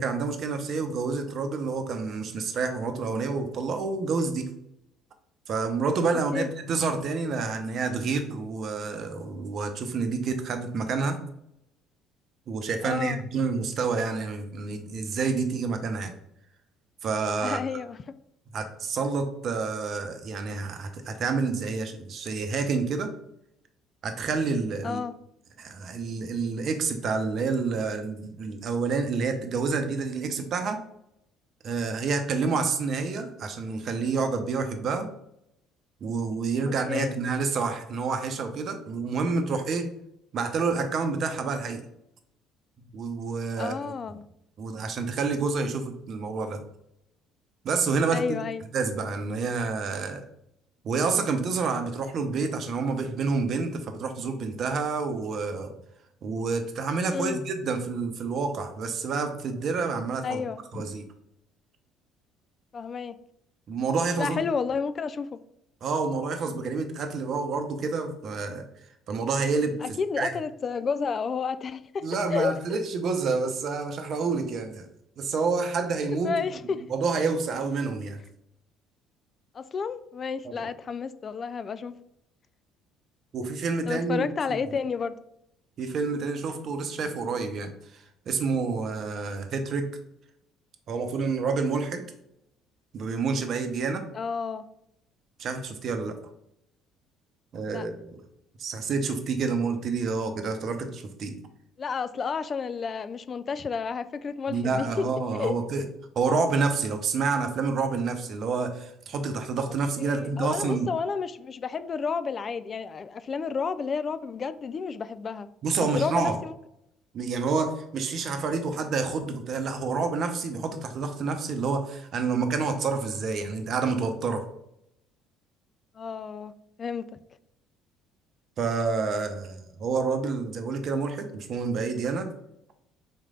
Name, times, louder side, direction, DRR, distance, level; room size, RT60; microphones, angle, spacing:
voice 1, 0.0-4.5 5.5-11.2 12.5-16.1 17.0-17.6 18.5-23.1 24.0-25.0 25.6-30.8 31.6-35.1 36.0-39.9 40.3-41.8 42.9-43.9 44.6-46.6 47.6-48.4 48.7-50.3 50.8-55.7 56.2-60.4 60.7-61.0 63.7-64.4 65.8-68.7 69.1-70.3 72.0-74.9 75.2-76.3 76.9-78.2 80.4-80.7 83.3-84.3 85.8-89.9 90.9-92.1 92.9-94.1 95.4-96.2 97.5-98.2 98.6-101.4 104.5-105.9 106.2-110.9 115.6-116.4 117.1-124.4 128.6-132.3, right 4 dB, 50° right, 7 dB, 0.7 m, -28 dB
voice 2, 12.8-13.2 17.4-18.0 24.8-25.1 36.9-37.2 43.6-44.2 48.1-48.6 57.1-57.4 60.2-60.8 62.7-63.2 64.2-65.4 69.8-72.6 76.1-76.8 79.5-81.9 83.9-85.2 94.1-94.6 97.7-97.9 101.8-105.1 105.3-105.6 110.0-115.5 115.8-116.5 126.0-126.5 126.8-127.2, left 5 dB, 40° left, 13 dB, 0.3 m, -31 dB
4.4 x 3.2 x 3.7 m, 0.79 s
hypercardioid pair, 55°, 0 cm